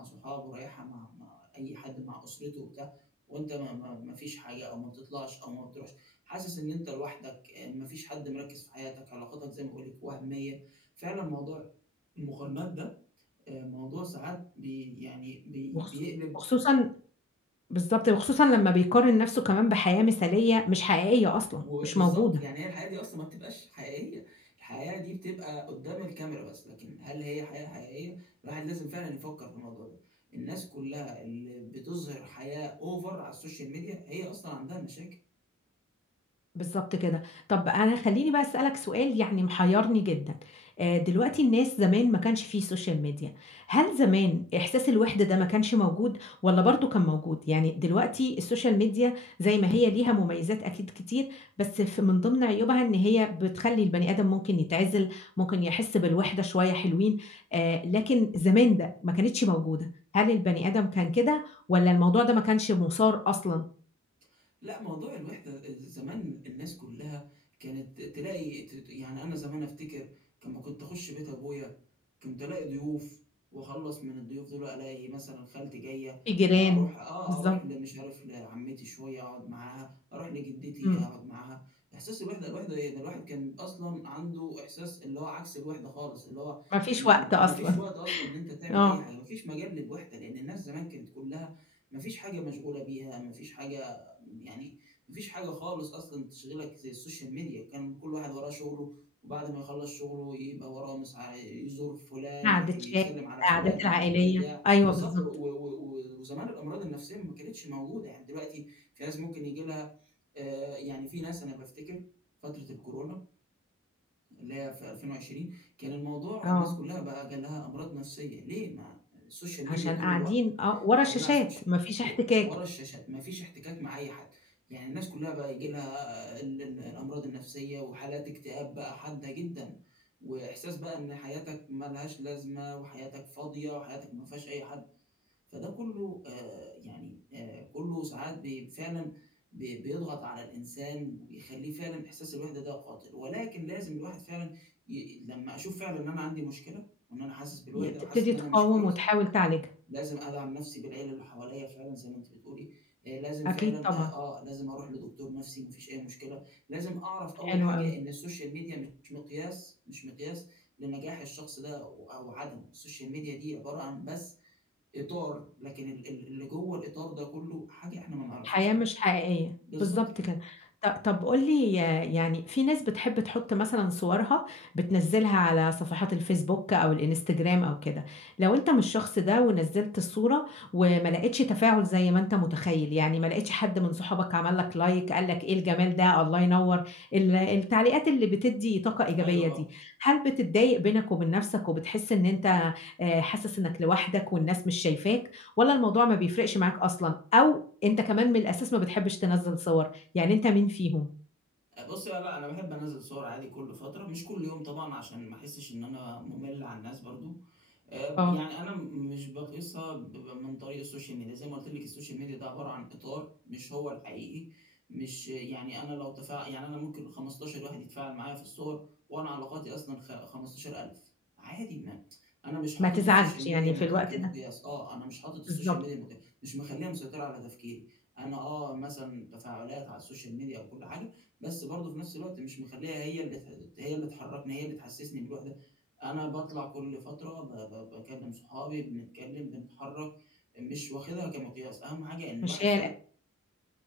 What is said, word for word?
مع صحابه، رايحها مع مع أي حد مع أسرته وبتاع، وأنت ما ما ما فيش حاجة أو ما بتطلعش أو ما بتروحش، حاسس إن أنت لوحدك، آآ ما فيش حد مركّز في حياتك، علاقاتك زي ما باقول لِك وهمية. فعلًا موضوع المقارنات ده آآ موضوع ساعات بي يعني بي وخصو بيقلب. وخصوصًا بالضبط، وخصوصًا لمّا بيقارن نَفْسه كمان بحياة مثالية مش حقيقية أصلًا، مش وبالضبط، موجودة. يعني هي الحياة دي أصلًا ما بتبقاش حقيقية، الحياة دي بتبقى قدّام الكاميرا بس، لكن هل هي حياة حقيقية؟ الواحد لازم فعلًا يفكّر في الموضوع ده. الناس كلّها اللي بتظهر حياة over على السوشيال ميديا هي أصلًا عندها مشاكل. بالضبط كده. طَب أنا خلّيني بقى أسألك سؤال يعني محيّرني جدًا، آآ دلوقتي الناس زمان ما كانش في social media، هل زمان إحساس الوحدة ده ما كانش موجود والّا برضه كان موجود؟ يعني دلوقتي السوشيال ميديا زي ما هي ليها مميزات أكيد كتير، بس ف من ضمن عيوبها إن هي بتخلّي البني آدم ممكن يتعزل، ممكن يحس بالوحدة شوية حلوين، آآ لكن زمان ده ما كانتش موجودة، هل البني آدم كان كده والّا الموضوع ده ما كانش مُثار أصلًا؟ لأ، موضوع الوحدة آآ زمان الناس كلّها كانت تلاقي ت ت يعني أنا زمان أفتكر لمّا كنت أخُش بيت أبويا، كنت ألاقي ضيوف وأخلّص من الضيوف دول ألاقي مثلًا خالتي جاية، في جيران، أروح آه، أروح بالضبط. ل مش عارف لعمتي شوية أقعد معاها، أروح لجدتي إمم. أقعد معاها. إحساس الوحدة الوحدة إيه، ده الواحد كان أصلًا عنده إحساس اللي هو عكس الوحدة خالص، اللي هو ما فيش م وقت ما فيش أصلًا. وقت أصلًا إن أنت تعمل أي آه. حاجة، ما فيش مجال للوحدة، لإن الناس زمان كانت كلّها ما فيش حاجة مشغولة بيها، ما فيش حاجة يعني ما فيش حاجة خالص أصلًا تشغلك زي السوشيال ميديا، كان كل واحد وراه شغله، وبعد ما يخلّص شغله يبقى وراه مثلًا يزور فلان، يروح قعدة شاي، يسلِّم على القعدات فلان العائلية، بتاع أيوه بالضبط، و بالضبط. و و وزمان الأمراض النفسية ما كانتش موجودة، يعني دلوقتي في ناس ممكن ييجي لها آآ، يعني في ناس أنا بافتكر فترة الكورونا اللي هي في ألفين وعشرين كان الموضوع الناس آه. كلّها بقى جالها أمراض نفسية، ليه؟ ما السوشيال ميديا عشان طول الوقت. قاعدين آه، ورا قاعدين على الشاشات، السوشيال ما فيش و ورا احتكاك. الشاشات، ما فيش احتكاك مع أي حد، يعني الناس كلّها بقى ييجي لها ال ال الأمراض النفسية وحالات اكتئاب بقى حادة جدًا، وإحساس بقى إن حياتك ما لهاش لازمة وحياتك فاضية وحياتك ما فيهاش أي حد. فده كله آآ يعني آآ كله ساعات بي فعلًا بي بيضغط على الإنسان وبيخلّيه فعلًا إحساس الوحدة ده قاتل، ولكن لازم الواحد فعلًا ي لمّا أشوف فعلًا إن أنا عندي مشكلة وإن أنا حاسس ي بالوحدة وحاسس تبتدي إن أنا مش تقاوم كويس، وتحاول تعالجها. لازم أدعم نفسي بالعيلة اللي حواليّا فعلًا زي ما أنتِ بتقولي، آآ لازم أكيد فعلًا طبعًا. آه، آه، لازم أروح لدكتور نفسي ما فيش أي مشكلة، لازم أعرف أول حلو أوي. حاجة إن السوشيال ميديا مش مقياس مش مقياس لنجاح الشخص ده أو أو عدمه، السوشيال ميديا دي عبارة عن بس إطار، لكن ال ال اللي جوّه الإطار ده كلّه حاجة إحنا ما نعرفهاش حياة أوي. مش حقيقية، بالضبط بالضبط كده. كده. ط طب قُل لي يعني في ناس بتحب تحُط مثلًا صورها بتنزّلها على صفحات الفيسبوك أو الإنستجرام أو كده، لو أنت من الشخص ده ونزّلت الصورة وما لقيتش تفاعل زي ما أنت متخيّل، يعني ما لقيتش حد من صحابك عمل لك لايك قال لك إيه الجمال ده، الله ينوّر، ال التعليقات اللي بتدّي طاقة إيجابية أيوه دي، آه. هل بتتضايق بينك وبين نَفْسك وبتحس إن أنت آآ حاسس إنك لوحدك والناس مش شايفاك؟ والّا الموضوع ما بيفرقش معاك أصلًا، أو أنت كمان من الأساس ما بتحبش تنزّل صور، يعني أنت مين فيهم؟ أ بُصّي، لأ، أنا باحب أنزّل صور عادي كل فترة، مش كل يوم طبعًا عشان ما أحسّش إن أنا مُمِل على الناس برضه. آآ ب آه. يعني أنا م مش باقيسها ب ب من طريق السوشيال ميديا، زي ما قُلت لِك السوشيال ميديا ده عبارة عن إطار مش هو الحقيقي، مش يعني أنا لو تفاع يعني أنا ممكن خمستاشر واحد يتفاعل معايا في الصور وأنا علاقاتي أصلًا خ خمستاشر ألف عادي ما أنا مش ما حاطط السوشيال تزعلش ميديا يعني في م الوقت ده. كمقياس، آه، أنا مش حاطط السوشيال بالضبط. ميديا مق مش مخلّيها مسيطرة على تفكيري، أنا آه، مثلًا تفاعلات على السوشيال ميديا أو كل حاجة، بس برضه في نفس الوقت مش مخلّيها هي اللي ت هي اللي تحرّكني، هي اللي تحسّسني بالوحدة. أنا باطلع كل فترة ب ب باكلّم صحابي، بنتكلّم، بنتحرّك، مش واخدها كمقياس، أهم حاجة إن مش الواحد هي ال فعلًا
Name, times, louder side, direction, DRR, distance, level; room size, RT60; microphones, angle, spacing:
voice 1, 0.0-2.9 3.3-11.6 12.2-12.9 13.5-16.6 21.6-30.0 30.3-35.1 64.3-70.1 70.4-71.7 72.2-73.1 73.5-76.2 76.5-98.9 99.2-103.8 104.2-109.9 110.3-112.0 112.4-113.2 114.3-120.3 121.0-121.6 122.0-134.8 135.5-139.1 139.5-146.8 147.1-148.9 149.9-164.5 164.9-168.9 169.7-170.3 189.1-189.7 201.8-218.8 219.1-220.9 221.4-222.0 222.2-226.0 226.4-235.5 236.0-242.9, equal, 45° right, -3 dB, 2.1 m, -40 dB
voice 2, 16.5-16.9 17.7-22.4 36.6-59.9 60.1-63.6 76.3-76.8 77.3-77.6 80.8-81.0 86.7-87.8 88.1-88.3 88.7-89.0 102.4-103.0 103.4-105.2 116.4-116.7 119.7-122.5 147.7-149.6 153.6-154.1 157.5-157.9 168.5-169.5 169.8-170.6 170.8-189.5 190.0-201.1 208.2-208.3 222.8-224.3 225.5-225.8 242.4-242.9, left 3 dB, 30° left, 7 dB, 0.4 m, -26 dB
6.1 x 3.2 x 2.3 m, 0.41 s
head